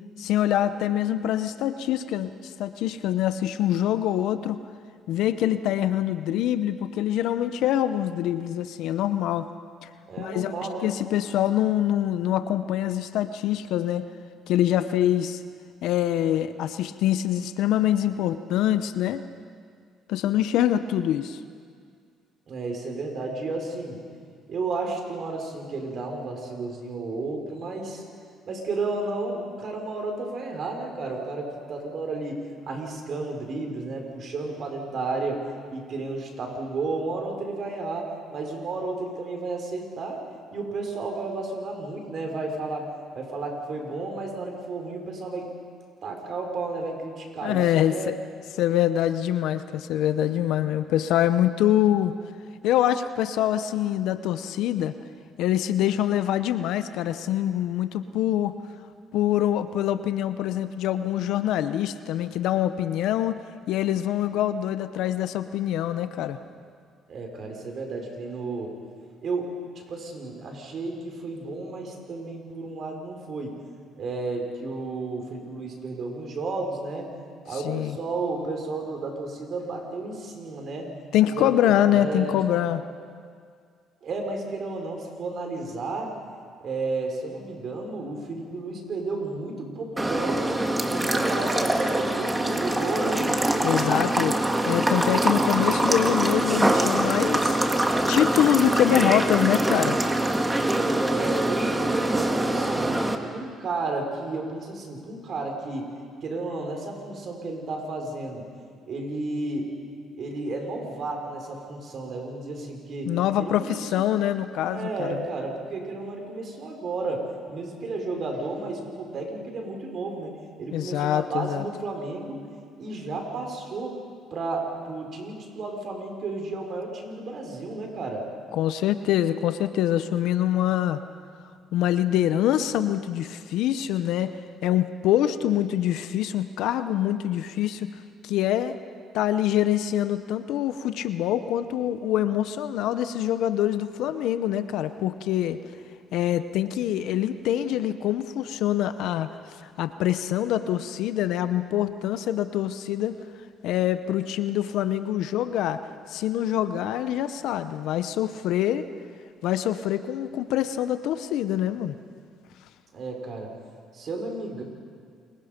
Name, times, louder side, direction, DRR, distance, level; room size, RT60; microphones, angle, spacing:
voice 1, 0.2-4.6 5.1-9.5 9.8-9.9 10.2-10.5 10.8-14.0 14.5-15.4 15.8-19.3 20.1-21.4 47.4-48.1 48.6-52.1 52.6-54.9 55.4-58.5 59.1-63.4 63.7-66.4 77.5-78.0 81.1-82.8 93.6-94.4 94.7-97.6 98.1-100.0 113.1-115.2 120.7-121.6 128.5-131.0 131.7-137.9 138.2-138.7 139.1-145.6 146.1-153.2 153.6-155.8 156.1-158.8 159.4-161.9, left 11 dB, 80° left, 11 dB, 0.8 m, -25 dB
voice 2, 10.1-10.9 22.5-24.0 24.5-28.0 28.5-32.3 32.7-40.2 40.5-42.9 43.1-45.5 46.0-48.1 67.1-68.7 69.2-69.5 69.9-73.5 74.0-77.1 77.5-80.9 81.2-82.4 84.0-86.2 86.6-90.5 90.9-93.3 101.1-102.9 103.3-105.9 106.2-108.5 108.9-109.7 110.2-113.9 114.7-120.3 120.6-122.4 122.8-124.0 124.3-128.3 162.9-163.5 163.9-164.6, right 3 dB, 55° right, 2 dB, 5.1 m, -32 dB
sound 1, 90.0-103.2, right 1 dB, 15° right, 1.9 m, -24 dB
28.5 x 23.0 x 5.2 m, 2.1 s
supercardioid pair, 80°, 0 cm